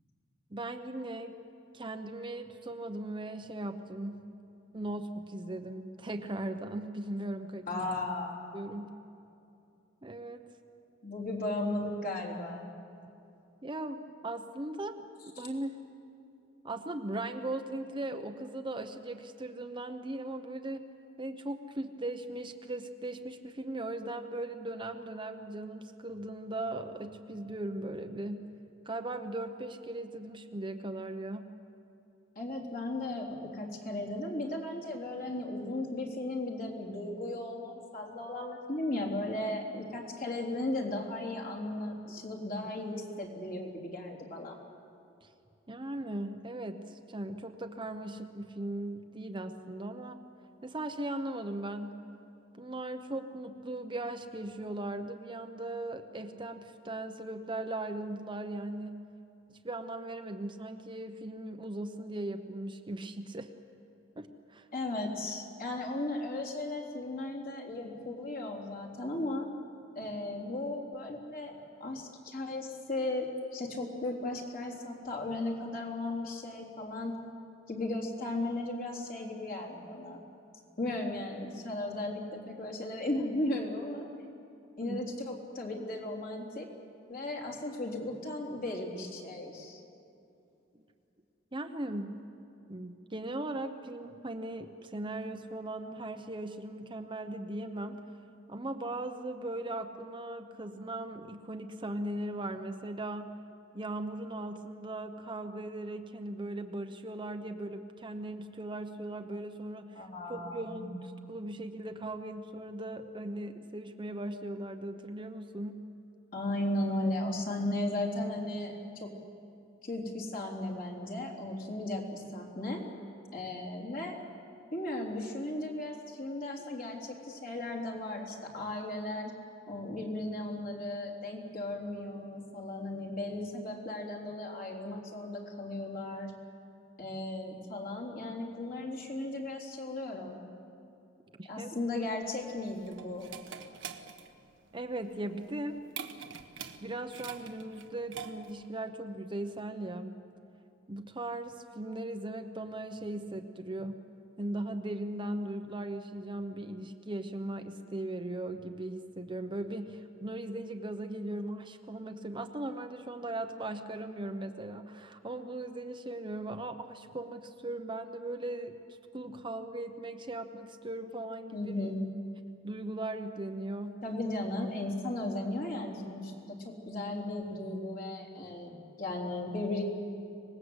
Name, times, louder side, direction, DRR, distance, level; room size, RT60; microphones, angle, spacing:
voice 1, 0.5-1.3 1.7-4.2 4.7-7.8 8.5-9.0 10.0-10.5 13.6-15.1 15.4-15.8 16.6-20.8 21.2-28.5 28.8-31.5 45.2-45.3 45.7-50.2 50.6-52.0 52.6-59.0 59.5-63.5 64.2-64.7 84.8-85.0 91.5-92.2 92.7-98.0 98.5-103.4 103.7-110.0 110.3-111.0 111.3-115.8 141.4-141.7 144.7-145.8 146.2-146.3 146.8-150.2 150.9-154.0 154.4-168.8 169.1-171.9 172.6-174.0, right 1 dB, 25° right, 6 dB, 0.9 m, -38 dB
voice 2, 7.7-8.7 11.0-12.7 15.4-15.5 32.4-33.3 33.5-44.6 64.7-69.5 69.9-71.5 71.8-77.2 77.7-80.2 80.8-84.1 84.8-86.7 87.1-89.8 109.9-110.9 116.3-119.1 119.8-122.8 123.3-124.2 124.7-129.3 129.7-136.3 137.0-140.4 141.5-143.3 171.5-172.0 174.0-179.8, left 2 dB, 50° left, -1 dB, 3.6 m, -36 dB
sound 1, 142.2-148.7, right 7 dB, 80° right, 1.3 m, -45 dB
26.0 x 19.5 x 8.1 m, 2.7 s
head